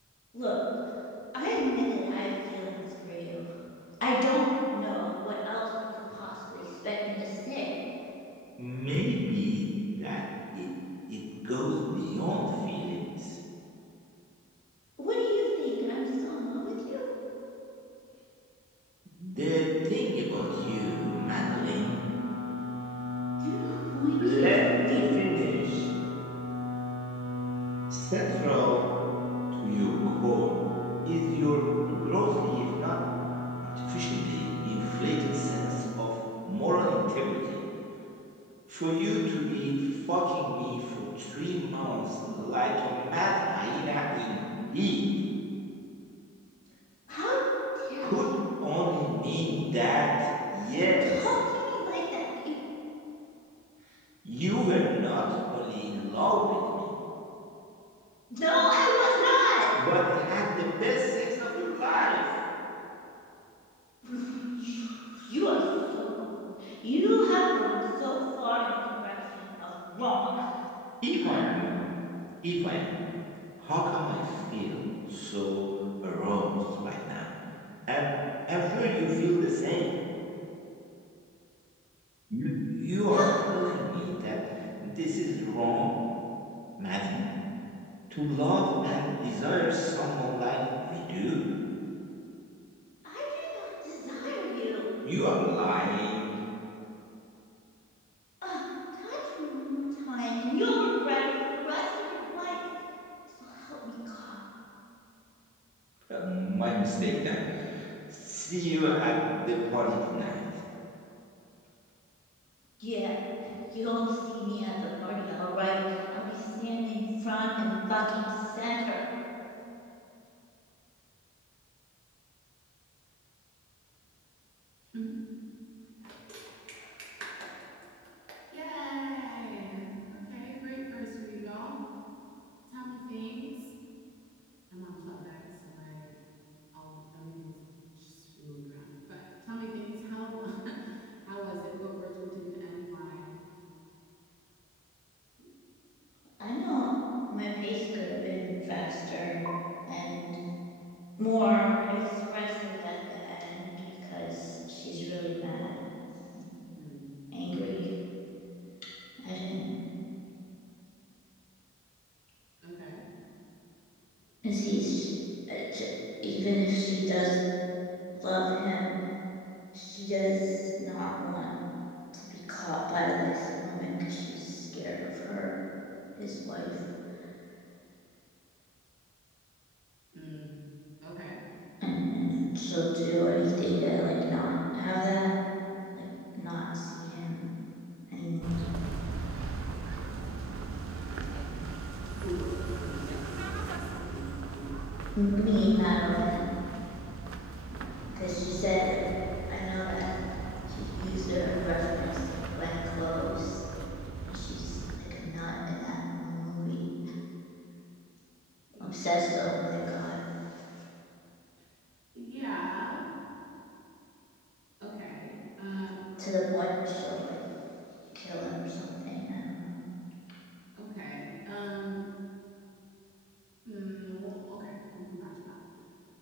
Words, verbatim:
Look, I admitted I have feelings for you. I don't know what else you could possibly expect me to say. Maybe that it it goes beyond feelings. What do you think? I'm still in love with you? The thing about you, Madeline, You're not going to. let me finish. Central to your core is your grossly, if not artificially inflated sense of moral integrity. For you to be fucking me for three months like a mad hyena indeed How dare could you only mean that, talk yes, to me like that? You, you were not only in love with me, no, I was not. but had the best sex of your life. You are so wrong. You have gone so far in the direction of wrong. If I am, if I am, how come I feel so aroused right now? And I'm sure you feel the same. You, you are telling me that this is wrong, Maddie? To love and desire someone like we do? I do not desire you. You are lying. Uh, touch me one more time and you'll regret it for the rest of your life. So help me God. Uh, my mistake then. See you at the party tonight. Yeah, you'll see me at the party, alright? I'll be standing front and fucking center. Hmm? Yay! Okay, great first read, y'all. Tell me things. I'm on club deck, so like, all everything's just moved around. But tell me things. How how was it? What worked, what didn't, and why? I know my pace could have been faster and more expressive at the end because she's really mad, Hmm. angry. I didn't. Okay. And she's, uh, j- even if she does love him, she does not want to be caught by the next woman because she's scared of her, his wife. Mm. Okay. And, and she'll do anything to like not have that, like not see him anymore. Me, Madeline. Because she said, I know that she used her reference to Glenn Close. And she's like a nut in that movie. Obsessed though, thank God. Yeah. Okay. Um. To the point where she'll like kill him or something. I don't know. Okay. Um. Hmm. Well, okay. We'll come back to that.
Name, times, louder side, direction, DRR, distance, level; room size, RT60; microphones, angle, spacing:
voice 1, 1.3-3.6 4.0-7.7 15.0-17.1 23.4-24.5 24.9-25.2 47.1-47.4 47.7-48.1 51.0-52.6 58.3-59.7 64.0-70.5 71.2-71.8 83.1-83.3 93.0-94.8 98.4-98.6 98.9-102.6 103.4-104.4 112.8-113.1 113.4-119.0 126.8-126.9 146.4-146.9 147.3-149.4 149.9-150.3 151.2-155.8 156.3-156.5 157.3-157.9 159.2-159.8 164.4-165.1 165.5-165.9 166.2-167.4 168.2-168.9 169.7-171.5 172.1-175.5 176.2-176.8 177.2-177.3 181.8-185.3 185.9-186.0 186.3-187.5 188.1-188.6 189.1-189.4 195.2-196.5 198.2-199.0 199.5-200.1 200.7-203.6 204.2-207.1 208.8-210.2 210.5-210.8 216.2-217.4 218.1-219.8, equal, 40° left, -7 dB, 1.6 m, -31 dB
voice 2, 8.6-9.7 10.0-10.2 10.5-10.7 11.1-13.4 19.1-22.0 24.2-25.9 27.9-28.9 29.5-30.6 31.1-33.0 33.6-37.6 38.7-44.4 44.7-45.1 48.0-48.3 48.6-51.1 54.2-55.2 55.5-56.9 59.8-62.4 71.0-71.8 72.4-72.9 73.6-77.3 77.9-78.1 78.5-79.9 82.3-83.2 83.5-86.0 86.8-87.2 88.1-91.4 95.0-96.3 106.1-110.6, equal, 40° right, -4 dB, 1.1 m, -29 dB
sound 1, 20.3-35.8, left 2 dB, 65° left, 0.8 m, -35 dB
voice 3, 126.0-127.5 128.3-131.8 132.7-133.5 134.7-136.1 136.7-137.6 138.0-143.4 145.4-145.5 149.4-149.9 156.8-157.1 162.6-163.0 180.1-180.6 181.0-181.4 190.9-191.4 192.2-195.2 197.7-197.9 208.7-208.9 212.1-213.1 214.8-216.1 220.7-222.0 223.6-225.6, right 1 dB, 65° right, -4 dB, 1.3 m, -41 dB
sound 2, 188.4-205.0, right 4 dB, 85° right, 0.4 m, -38 dB
9.1 x 5.0 x 3.5 m, 2.8 s
head